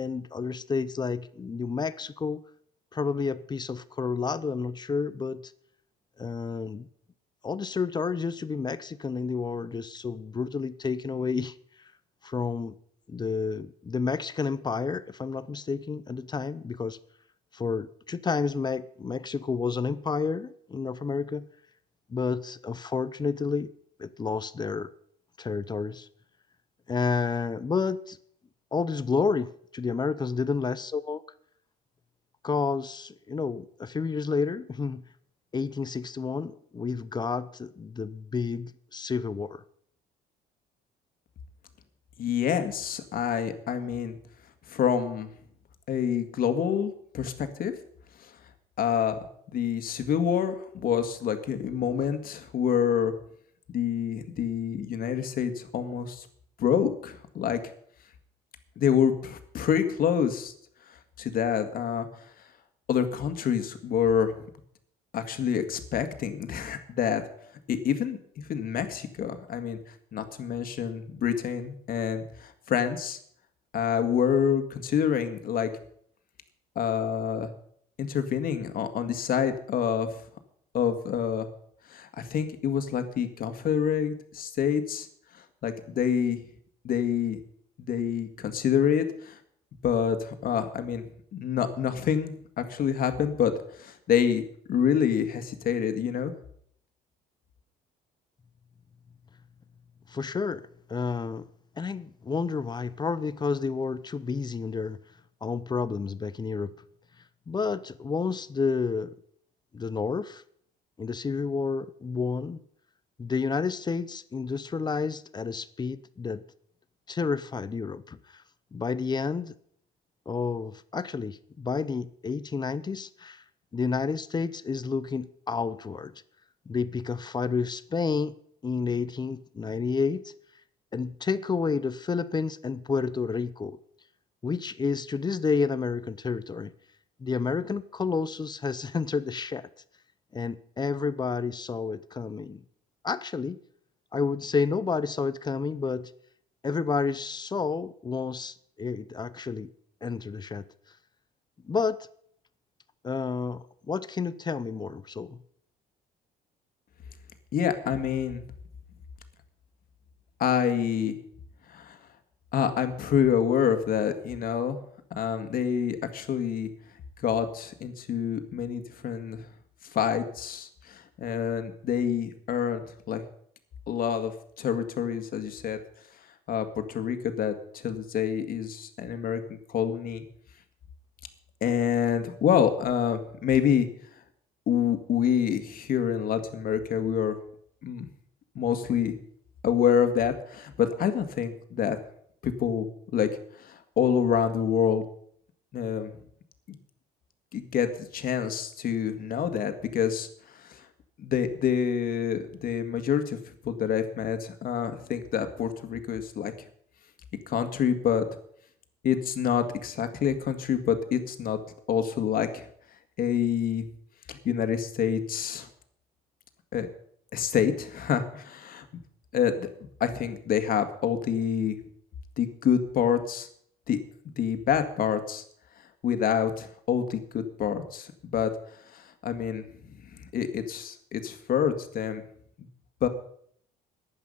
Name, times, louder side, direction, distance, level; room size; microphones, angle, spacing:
voice 1, 0.0-2.4 2.9-5.5 6.2-6.9 7.4-11.9 12.2-12.8 13.1-17.0 17.5-21.5 22.1-23.7 24.0-24.9 25.4-26.1 26.9-28.2 28.7-31.2 32.4-35.0 35.5-39.6 100.1-101.5 101.8-105.0 105.4-106.7 107.5-109.1 109.7-110.4 111.0-112.6 113.2-116.4 117.1-118.4 118.7-119.5 120.3-123.4 123.7-126.1 126.7-128.3 128.6-130.3 130.9-133.8 134.4-136.7 137.2-139.7 140.3-142.6 143.0-143.6 144.1-146.1 146.6-149.7 150.0-150.6 151.6-152.0 153.0-155.4, left 5 dB, 25° left, 0.7 m, -30 dB
voice 2, 42.2-44.1 44.7-45.3 45.9-47.7 48.8-49.2 49.5-53.1 53.7-56.3 56.6-57.6 58.8-60.5 61.2-62.1 62.9-64.3 65.1-67.2 67.7-69.8 70.1-73.2 73.7-75.7 76.8-77.5 78.0-80.1 80.7-81.5 81.9-85.1 85.6-86.4 86.8-87.4 87.8-89.4 89.8-91.0 91.3-93.5 93.8-94.4 94.7-96.3 157.5-158.4 160.4-161.2 161.7-162.0 162.5-164.8 165.1-166.7 167.2-169.4 169.9-172.8 173.1-173.2 173.9-175.8 176.5-180.2 181.6-183.9 184.7-187.4 187.8-188.1 188.6-189.2 189.6-192.0 192.4-193.3 193.6-195.0 195.7-196.1 196.7-196.8 197.5-200.8 201.2-203.4 203.6-206.5 207.5-208.2 209.0-211.6 211.9-212.7 213.2-213.9 214.3-215.7 216.7-216.9 217.3-218.8 219.3-219.7 220.0-221.8 222.4-223.5 223.9-225.4 226.0-228.5 228.9-229.7 230.3-232.2 233.0-233.1, left 8 dB, 60° left, 1.8 m, -27 dB
15.5 x 11.0 x 5.5 m
cardioid pair, 110°, 17 cm